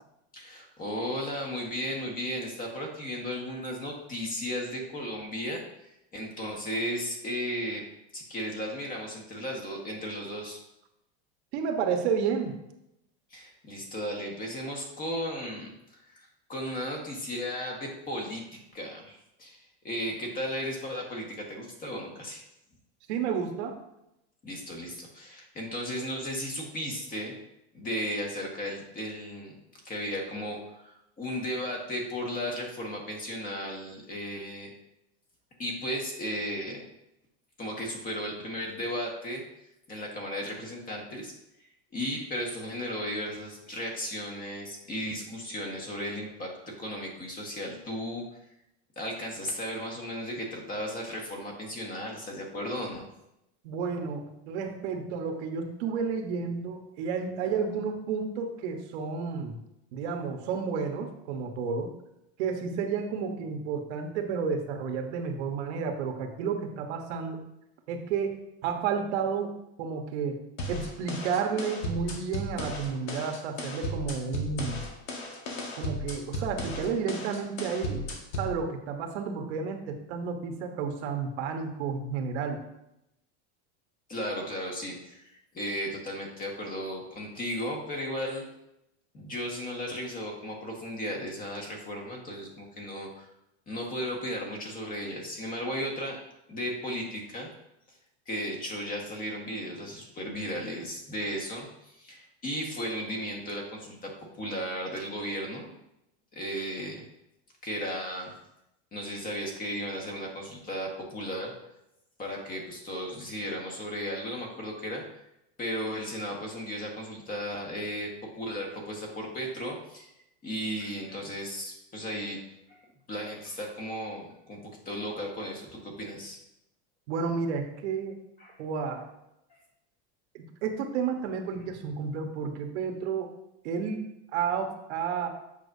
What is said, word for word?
Hola, muy bien, muy bien. Estaba por aquí viendo algunas noticias de Colombia. Entonces, eh, si quieres, las miramos entre las dos, entre los dos. Sí, me parece bien. Listo, dale. Empecemos con, con una noticia de política. Eh, ¿qué tal eres para la política? ¿Te gusta o no? Casi. Sí, me gusta. Listo, listo. Entonces, no sé si supiste de acerca del, del- que había como un debate por la reforma pensional eh, y pues eh, como que superó el primer debate en la Cámara de Representantes y pero esto generó diversas reacciones y discusiones sobre el impacto económico y social. ¿Tú alcanzaste a ver más o menos de qué trataba esa reforma pensional? ¿Estás de acuerdo o no? Bueno, respecto a lo que yo estuve leyendo, y hay, hay algunos puntos que son, digamos, son buenos, como todo, que sí sería como que importante, pero desarrollar de mejor manera, pero que aquí lo que está pasando es que ha faltado como que explicarle muy bien a la comunidad, o sea, hacerle como un, como que, o sea, explicarle directamente a ellos, o sea, de lo que está pasando, porque obviamente estas noticias causan pánico en general. Claro, claro, sí. Eh, totalmente de acuerdo contigo, pero igual yo sí no la he revisado como a profundidad esa reforma, entonces como que no, no podría opinar mucho sobre ella. Sin embargo, hay otra de política, que de hecho ya salieron videos así súper virales de eso, y fue el hundimiento de la consulta popular del gobierno, eh, que era, no sé si sabías que iban a hacer una consulta popular para que pues, todos decidiéramos sobre algo, no me acuerdo qué era, pero el Senado pues hundió esa consulta eh, popular propuesta por Petro y entonces pues ahí la gente está como un poquito loca con eso. ¿Tú qué opinas? Bueno, mira, es que, joa, estos temas también de política son complejos porque Petro, él ha, ha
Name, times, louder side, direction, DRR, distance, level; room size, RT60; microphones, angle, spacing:
voice 1, 0.3-7.8 8.1-10.6 13.3-15.7 16.0-19.6 19.8-22.4 24.4-27.3 27.7-29.5 29.8-34.7 35.6-36.8 37.6-39.4 39.9-41.3 41.9-48.2 48.9-53.1 84.1-88.4 89.1-93.3 93.7-96.2 96.5-97.5 98.3-105.7 106.3-107.1 107.6-108.3 108.9-111.5 112.2-115.0 115.6-118.1 118.4-120.1 120.4-122.4 122.7-122.8 123.1-126.4 128.4-128.6, equal, 25° left, 0 dB, 1.5 m, -35 dB
voice 2, 11.5-12.6 23.1-23.8 53.6-59.6 59.9-61.9 62.4-67.4 67.9-68.3 68.6-69.5 69.8-70.4 70.7-74.8 75.8-78.1 78.4-82.6 127.1-128.2 128.6-129.1 130.3-133.3 133.6-134.0 134.3-135.3, right 6 dB, 80° right, 4 dB, 1.2 m, -31 dB
sound 1, 70.6-78.6, left 1 dB, 75° left, 1.7 m, -35 dB
8.3 x 5.8 x 2.7 m, 0.85 s
supercardioid pair, 145°, 34 cm